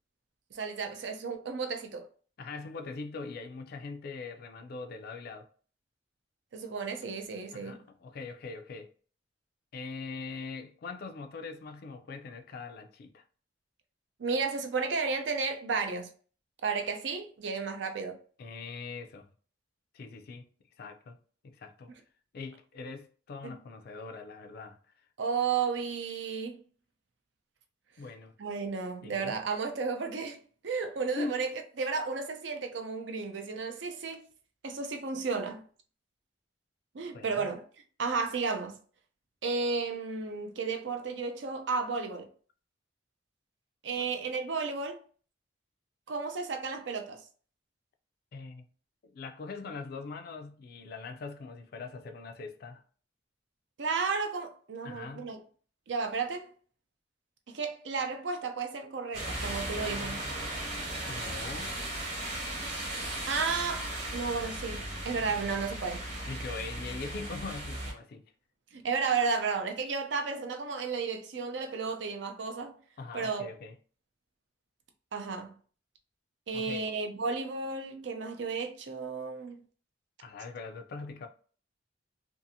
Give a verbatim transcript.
O sea, ya- o sea, es un, un botecito. Ajá, es un botecito y hay mucha gente remando de lado y lado. Se supone, sí, sí, sí. Ajá, ok, ok, ok. Eh, ¿cuántos motores máximo puede tener cada lanchita? Mira, se supone que deberían tener varios, para que así lleguen más rápido. Eso. Sí, sí, sí, exacto, exacto. Ey, eres toda una conocedora, la verdad. Obi. Bueno, Ay, no, de verdad, sigue. amo este juego porque uno se pone que, de verdad, uno se siente como un gringo diciendo, sí, sí, eso sí funciona. Pero Bueno, bueno, ajá, sigamos. Em, ¿qué deporte yo he hecho? Ah, voleibol. Eh, en el voleibol, ¿cómo se sacan las pelotas? eh, la coges con las dos manos y la lanzas como si fueras a hacer una cesta. Claro, como... No, no, Ajá. bueno, ya va, espérate. Es que la respuesta puede ser correcta, como tú lo dices. No. Ah, no, bueno, sí. Es verdad, no, no se puede. Y yo, eh, y ahí así como así, como así. Es verdad, verdad, perdón. Es que yo estaba pensando como en la dirección de la pelota y demás cosas, Ajá, ok, pero, ok. ajá. Ok. Eh, voleibol, ¿qué más yo he hecho? Ajá, pero has practicado.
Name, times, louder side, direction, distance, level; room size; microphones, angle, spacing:
voice 1, 0.5-2.0 6.5-7.8 14.2-16.1 16.6-18.1 23.4-23.5 25.2-26.6 28.4-30.4 30.6-31.5 31.8-34.3 34.6-35.6 36.9-37.6 38.0-38.8 39.4-42.3 43.8-45.0 46.1-47.2 53.8-55.4 55.9-56.5 57.5-60.2 63.3-66.0 68.7-72.7 73.1-73.5 75.1-75.5 76.5-79.6, right 4 dB, 75° right, 0.5 m, -33 dB
voice 2, 2.4-5.5 7.5-8.9 9.7-13.2 18.4-19.3 19.9-20.5 20.8-21.2 21.4-21.9 22.3-24.8 28.0-28.3 29.0-29.3 31.1-31.4 37.1-37.5 44.0-44.1 48.3-48.7 49.0-52.8 54.8-55.3 61.1-61.8 66.3-68.2 73.0-73.8 76.5-76.9 80.2-81.3, left 4 dB, 55° left, 0.4 m, -42 dB
sound 1, 59.1-67.9, right 1 dB, 35° right, 1.0 m, -36 dB
2.6 x 2.4 x 2.7 m
head